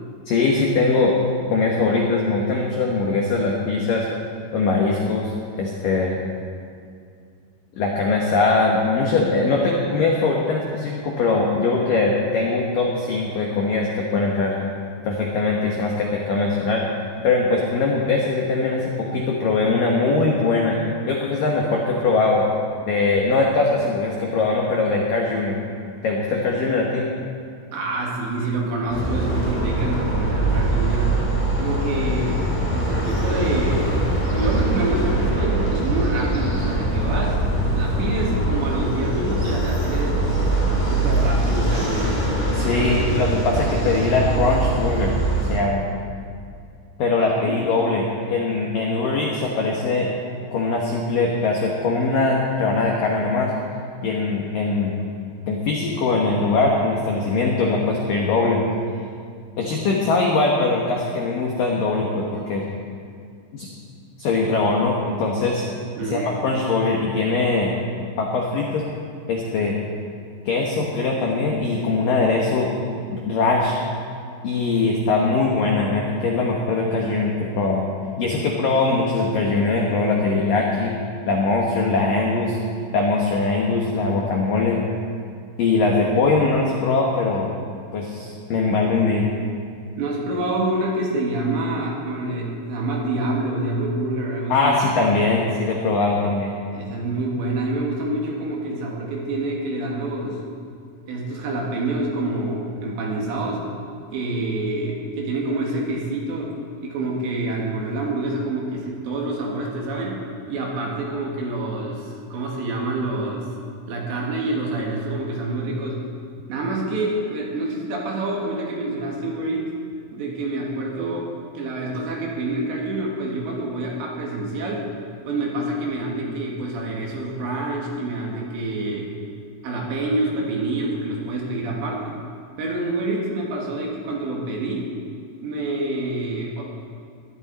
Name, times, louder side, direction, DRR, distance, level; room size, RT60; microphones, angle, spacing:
voice 1, 0.3-1.2 1.5-4.1 4.5-6.2 7.8-14.6 15.0-20.8 21.1-22.5 22.9-25.6 26.0-27.1 42.5-45.1 45.5-45.8 47.0-50.1 50.5-53.5 54.0-54.9 55.5-58.6 59.6-62.6 63.5-63.7 64.2-65.6 66.0-67.7 68.2-68.8 69.3-69.8 70.5-72.7 73.1-73.8 74.4-77.9 78.2-80.9 81.3-82.6 82.9-84.8 85.6-87.5 87.9-89.3 94.5-96.5, left 3 dB, 80° left, -1 dB, 2.0 m, -21 dB
voice 2, 27.7-31.1 31.6-32.5 32.7-33.9 34.3-37.4 37.7-42.3 47.4-47.7 66.0-66.4 90.0-94.8 96.7-100.4 101.1-103.6 104.1-110.2 110.5-113.5 113.9-116.0 116.5-119.7 120.1-121.3 121.5-124.9 125.3-129.1 129.6-132.2 132.6-134.9 135.4-136.6, right 2 dB, 65° right, -2 dB, 3.9 m, -27 dB
sound 1, 28.9-45.6, right 1 dB, 5° left, 1.3 m, -22 dB
19.5 x 12.0 x 4.2 m, 2.3 s
omnidirectional pair, 5.9 m